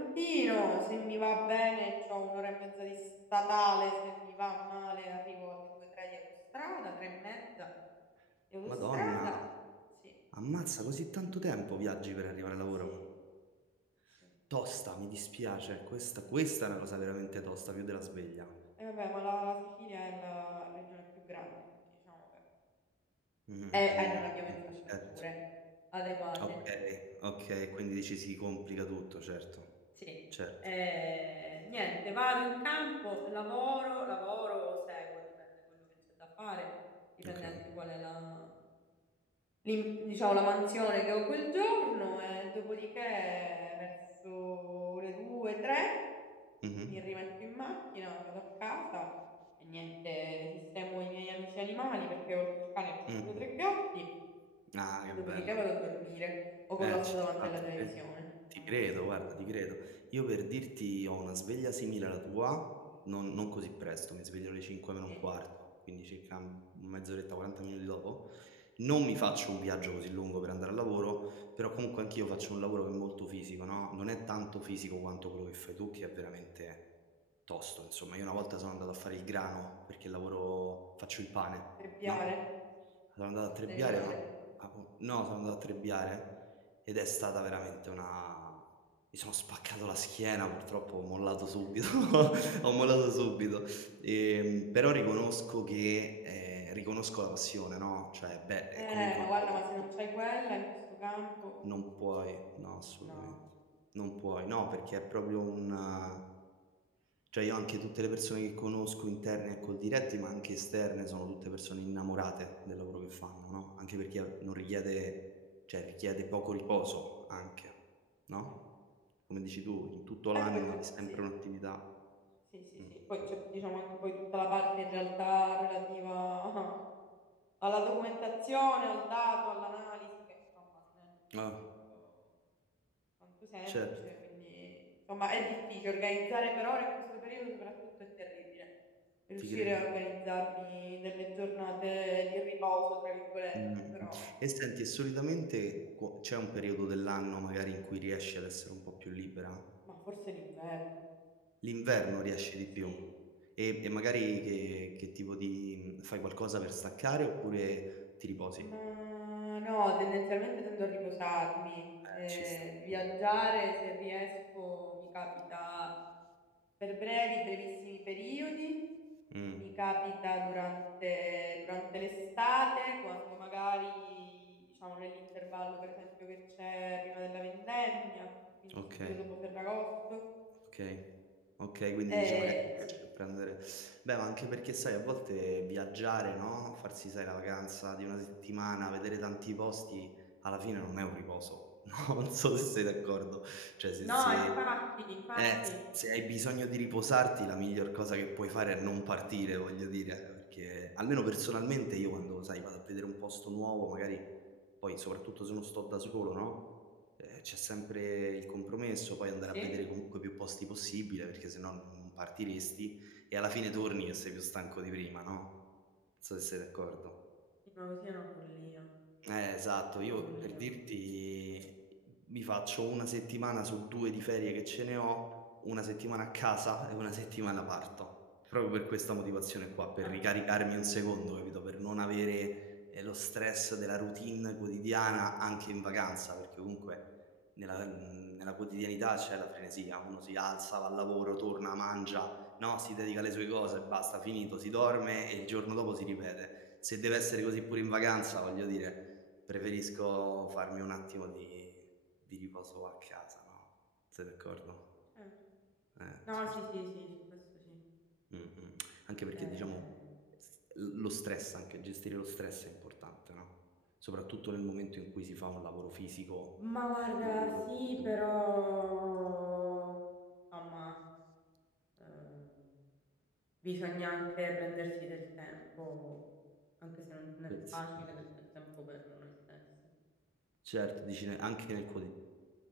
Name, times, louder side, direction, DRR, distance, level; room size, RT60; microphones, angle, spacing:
voice 1, 0.0-2.9 3.3-6.2 6.5-7.7 8.5-9.4 10.0-10.1 12.8-13.0 18.8-21.6 22.1-22.3 23.7-24.6 25.1-25.3 25.9-26.6 30.1-30.2 30.6-35.2 35.7-35.8 36.4-36.6 37.2-38.5 39.6-43.9 44.2-45.9 46.9-49.1 49.6-52.5 52.8-52.9 53.2-54.0 55.1-56.3 56.7-58.3 58.5-58.8 59.1-59.2 65.1-65.2 82.0-82.4 83.7-84.1 85.1-85.2 91.6-91.7 98.8-100.6 101.0-101.5 103.0-103.4 118.5-118.6 120.3-120.4 121.1-121.2 122.5-122.6 123.1-123.2 123.5-126.8 127.6-130.1 130.6-130.7 131.0-131.1 131.9-132.1 133.2-133.8 134.0-134.8 135.1-137.7 138.2-138.6 139.3-143.6 143.9-144.2 149.9-151.0 152.8-153.0 158.6-161.9 162.1-164.3 164.5-165.9 166.8-168.8 169.6-172.1 172.4-178.3 178.6-180.2 182.1-182.6 194.0-194.8 195.1-195.8 209.5-209.7 217.8-218.9 220.0-220.7 230.0-230.1 255.2-255.3 256.3-257.1 257.7-257.8 259.4-259.9 266.6-270.0 270.5-270.9 272.0-272.5 273.6-276.2 276.8-278.2 278.5-279.6, left 1 dB, 10° left, -1 dB, 1.1 m, -37 dB
voice 2, 8.7-9.4 10.3-13.0 14.5-18.5 23.5-24.2 24.9-25.0 26.4-29.6 30.3-30.5 37.2-37.6 46.6-46.9 53.1-53.4 54.7-55.5 56.8-57.1 57.4-57.5 57.8-57.9 58.5-62.7 63.1-65.5 65.9-76.8 77.5-79.7 80.0-81.6 82.1-82.2 83.2-84.1 84.6-86.2 86.9-88.6 89.1-99.2 101.6-103.4 103.9-106.2 107.3-115.1 115.7-117.7 118.3-118.5 119.3-121.8 122.8-122.9 131.3-131.6 133.7-133.9 139.4-139.8 143.5-143.9 144.1-149.6 151.6-153.0 153.6-158.7 162.0-162.5 162.9-163.0 169.3-169.6 178.7-179.2 180.7-181.0 181.6-182.5 182.8-182.9 183.2-190.1 190.4-191.6 191.9-194.6 195.4-195.6 195.9-204.2 204.8-206.6 207.2-215.4 216.2-217.1 219.2-221.7 222.3-225.2 225.6-228.1 228.5-232.5 232.9-237.0 237.6-242.3 242.6-246.5 246.8-248.9 249.5-251.7 252.3-253.6 254.2-254.8 256.0-256.2 258.3-259.8 260.7-263.5 264.0-266.5 267.2-267.6 268.0-268.1 277.5-277.8 280.7-282.1, right 4 dB, 75° right, 9 dB, 0.5 m, -38 dB
7.0 x 6.2 x 3.7 m, 1.5 s
head